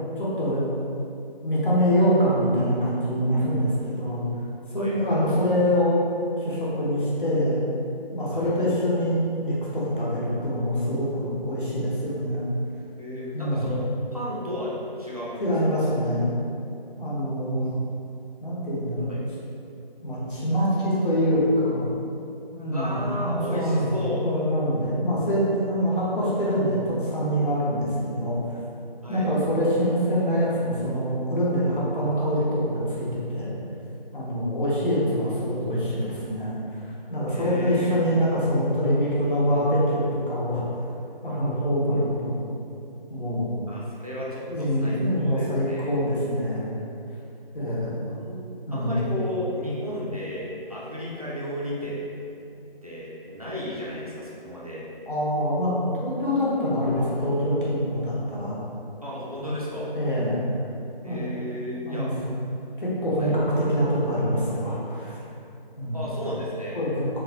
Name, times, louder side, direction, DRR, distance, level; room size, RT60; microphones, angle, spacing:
voice 1, 0.2-0.6 1.4-4.2 4.7-6.0 6.4-7.6 8.1-12.4 13.3-13.7 15.4-16.3 17.0-17.6 18.4-19.1 20.0-21.9 22.5-23.9 24.2-28.4 29.1-33.5 34.1-40.8 41.2-42.4 43.1-43.6 44.5-46.7 47.5-48.0 48.7-49.0 55.1-55.7 56.0-58.6 59.9-60.4 61.0-61.2 61.8-62.1 62.8-65.2 65.8-66.0 66.7-67.2, equal, 60° left, -7 dB, 0.9 m, -25 dB
voice 2, 13.0-13.8 14.1-15.7 19.1-19.2 22.7-24.2 29.0-29.3 37.3-38.2 43.7-45.0 45.3-46.0 48.2-52.0 52.8-54.8 59.0-59.9 61.0-62.1 63.2-63.3 65.9-66.8, left 1 dB, 40° right, -7 dB, 0.4 m, -33 dB
3.2 x 2.2 x 2.5 m, 2.7 s
figure-of-eight pair, 175°, 29 cm